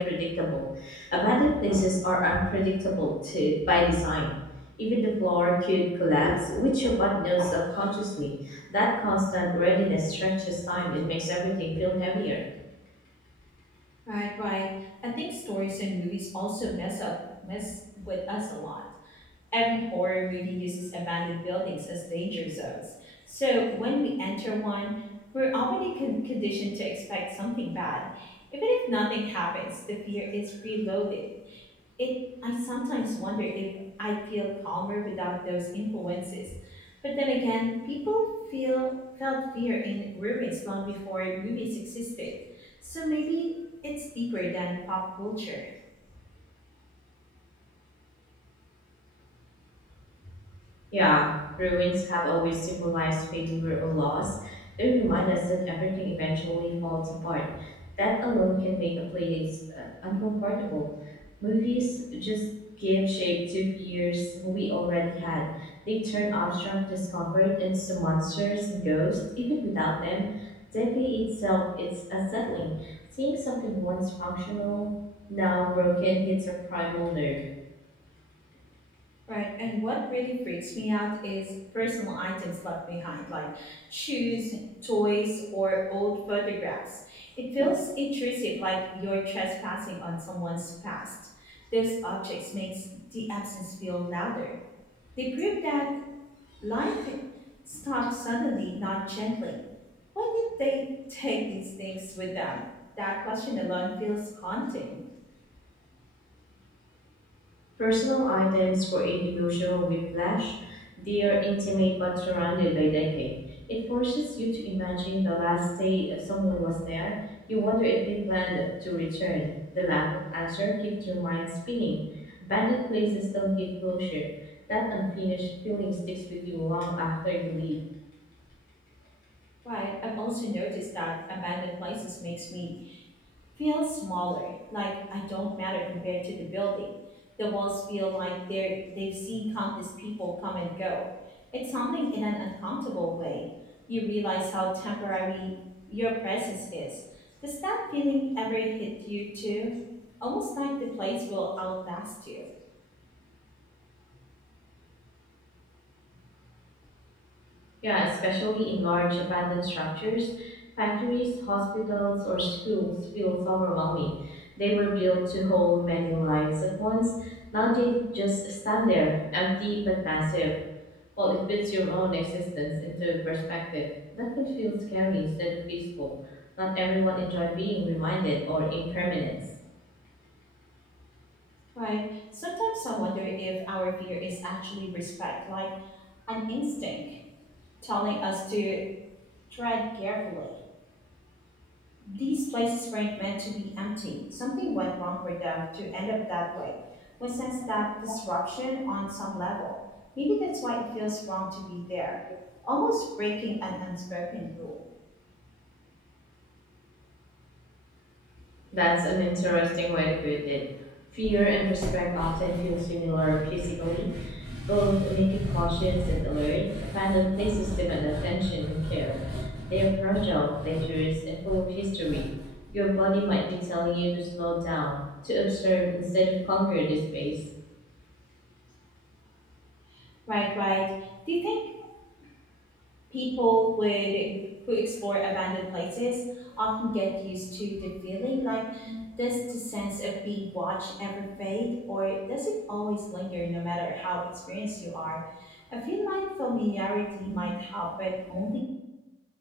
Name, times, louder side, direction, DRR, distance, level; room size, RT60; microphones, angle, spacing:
voice 1, 0.0-4.3 4.8-12.4 50.9-51.3 51.6-57.7 58.0-62.4 62.8-74.9 75.3-77.4 87.6-87.7 107.8-113.4 113.7-117.1 117.5-122.0 122.5-124.3 124.7-126.0 126.3-127.8 157.8-170.5 171.2-173.9 174.1-176.1 176.6-179.4 208.7-210.6 211.1-216.6 216.9-222.3 222.7-227.4 234.3-234.4 238.8-239.0 247.2-247.4, equal, 50° left, -4 dB, 0.9 m, -27 dB
voice 2, 14.1-14.7 15.0-17.1 17.4-19.2 19.5-25.0 25.3-31.6 32.0-32.1 32.4-33.7 34.0-38.9 39.2-43.5 43.8-45.7 79.3-81.5 81.7-86.8 87.1-91.0 91.4-92.8 93.1-94.6 95.1-95.9 96.6-97.1 97.7-99.6 100.1-100.8 101.1-102.6 103.0-105.0 129.6-133.0 133.6-136.9 137.4-141.0 141.5-143.4 143.9-145.5 145.9-147.0 147.4-149.7 150.2-152.4 181.7-185.7 186.3-187.2 187.8-188.8 189.5-190.5 192.0-196.7 197.2-199.7 200.2-202.2 202.6-204.8 229.9-231.6 233.1-234.3 234.7-238.9 239.2-248.6, equal, 15° left, -6 dB, 0.8 m, -31 dB
sound 1, 211.2-223.5 223.8-223.9 224.2-224.4, equal, 30° right, 1.1 m, -35 dB
3.5 x 2.4 x 2.3 m, 1.0 s
head